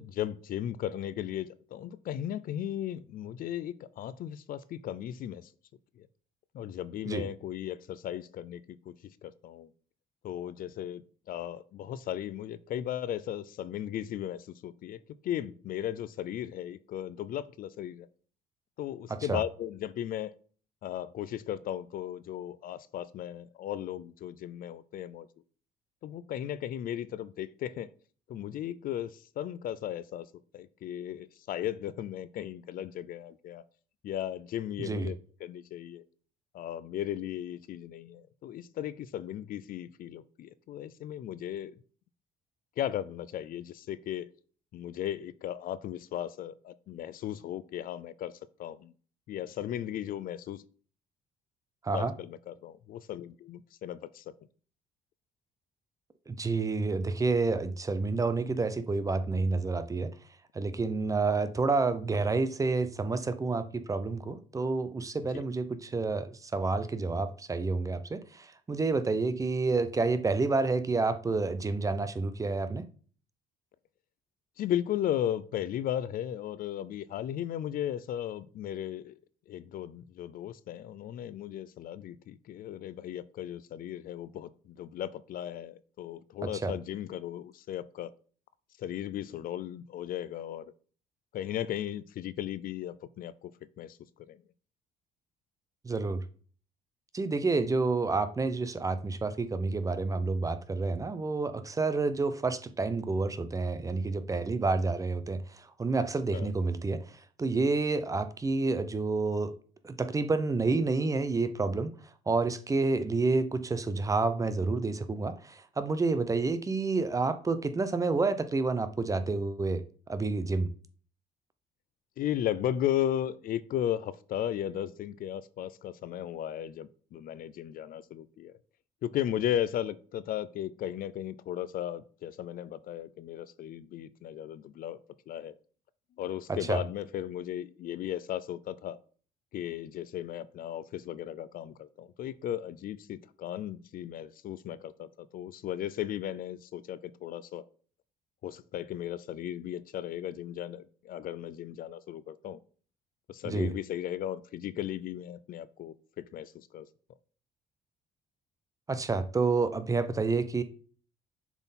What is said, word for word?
जब जिम करने के लिए जाता हूँ, तो कहीं न कहीं मुझे एक आत्मविश्वास की कमी-सी महसूस होती है। और जब भी जी। मैं कोई एक्सरसाइज़ करने की कोशिश करता हूँ, तो जैसे अ, बहुत सारी मुझे कई बार ऐसा शर्मिंदगी-सी भी महसूस होती है क्योंकि मेरा जो शरीर है, एक दुबला-पतला शरीर है। तो उसके अच्छा। बाद जब भी मैं अ, कोशिश करता हूँ, तो जो आस-पास में और लोग जो जिम में होते हैं मौजूद, तो वो कहीं न कहीं मेरी तरफ देखते हैं, तो मुझे एक शर्म का सा एहसास होता है कि शायद मैं कहीं गलत जगह आ गया या जिम ये मुझे जी। नहीं करनी चाहिए। अ, मेरे लिए ये चीज़ नहीं है। तो इस तरह की शर्मिंदगी-सी फ़ील होती है। तो ऐसे में मुझे क्या करना चाहिए जिससे कि मुझे एक आत्मविश्वास अ, महसूस हो कि हाँ, मैं कर सकता हूँ या शर्मिंदगी जो महसूस हाँ, आजकल हाँ। मैं कर रहा हूँ, वो शर्मिंदगी से मैं बच सकूँ? जी, देखिए शर्मिंदा होने की तो ऐसी कोई बात नहीं नज़र आती है। लेकिन अ, थोड़ा गहराई से समझ सकूँ आपकी प्रॉब्लम को, तो उससे पहले जी। मुझे कुछ अ, सवाल के जवाब चाहिए होंगे आपसे। मुझे ये बताइए कि क्या ये पहली बार है कि आप जिम जाना शुरू किया है आपने? जी, बिल्कुल अ, पहली बार है और अभी हाल ही में मुझे ऐसा मेरे एक दो जो दोस्त हैं, उन्होंने मुझे सलाह दी थी कि, "अरे भाई, आपका जो शरीर है, वो बहुत दुबला-पतला है, तो थोड़ा-सा अच्छा। जिम करो, उससे आपका शरीर भी सुडौल हो जाएगा और कहीं न कहीं फिज़िकली भी आप अपने आप को फिट महसूस करेंगे।" ज़रूर। जी, देखिए जो आपने जिस आत्मविश्वास की कमी के बारे में हम लोग बात कर रहे हैं ना, वो अक्सर जो फर्स्ट टाइम गोवर्स होते हैं, यानी कि जो पहली बार जा रहे होते हैं, उनमें अक्सर देखने हाँ। को मिलती है। तो ये आपकी जो तकरीबन नई नहीं है ये प्रॉब्लम, और इसके लिए कुछ सुझाव मैं ज़रूर दे सकूँगा। अब मुझे ये बताइए कि आप कितना समय हुआ है तकरीबन आपको जाते हुए अभी जिम? ये लगभग एक हफ्ता या दस दिन के आसपास का समय हुआ है जब मैंने जिम जाना शुरू किया है। क्योंकि मुझे ऐसा लगता था कि कहीं न कहीं थोड़ा-सा जैसा मैंने बताया कि मेरा शरीर भी इतना ज़्यादा दुबला-पतला है और उसके अच्छा। बाद में फिर मुझे ये भी एहसास होता था कि जैसे मैं अपना ऑफ़िस वग़ैरह का काम करता हूँ, तो एक अजीब-सी थकान-सी महसूस मैं करता था। तो उस वज़ह से भी मैंने सोचा कि थोड़ा-सा हो सकता है कि मेरा शरीर भी अच्छा रहेगा जिम जाना अगर मैं जिम जाना शुरू करता हूँ, तो जी। शरीर भी सही रहेगा और फिज़िकली भी मैं अपने आप को फिट महसूस कर सकता हूँ। अच्छा, तो अब यह बताइए कि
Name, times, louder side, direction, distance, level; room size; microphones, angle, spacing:
voice 1, 0.0-5.5 6.0-6.1 6.5-8.6 8.9-9.0 9.2-9.7 10.2-18.1 18.8-20.3 20.8-25.3 26.0-27.9 28.3-30.3 30.5-33.6 34.0-36.0 36.5-41.8 42.8-44.3 44.7-48.3 48.6-48.9 49.3-50.6 51.9-54.3 65.3-65.4 74.6-79.2 79.5-88.1 88.8-90.6 91.3-93.5 93.8-94.0 94.3-94.4 106.3-106.5 122.2-128.5 129.0-135.0 135.3-135.6 136.2-139.0 139.5-145.1 145.3-147.6 148.4-152.6 153.3-155.9 156.3-156.9, left 11 dB, 55° left, 0.5 m, -36 dB
voice 2, 19.1-19.4 34.8-35.1 51.8-52.1 56.3-60.1 60.5-72.9 86.6-86.7 95.8-96.2 97.1-107.1 107.4-109.5 109.8-111.9 112.3-119.8 120.1-120.7 136.5-136.8 153.4-153.7 158.9-160.6, right 3 dB, 20° right, 0.6 m, -29 dB
7.0 x 3.9 x 4.2 m
cardioid pair, 110°, 17 cm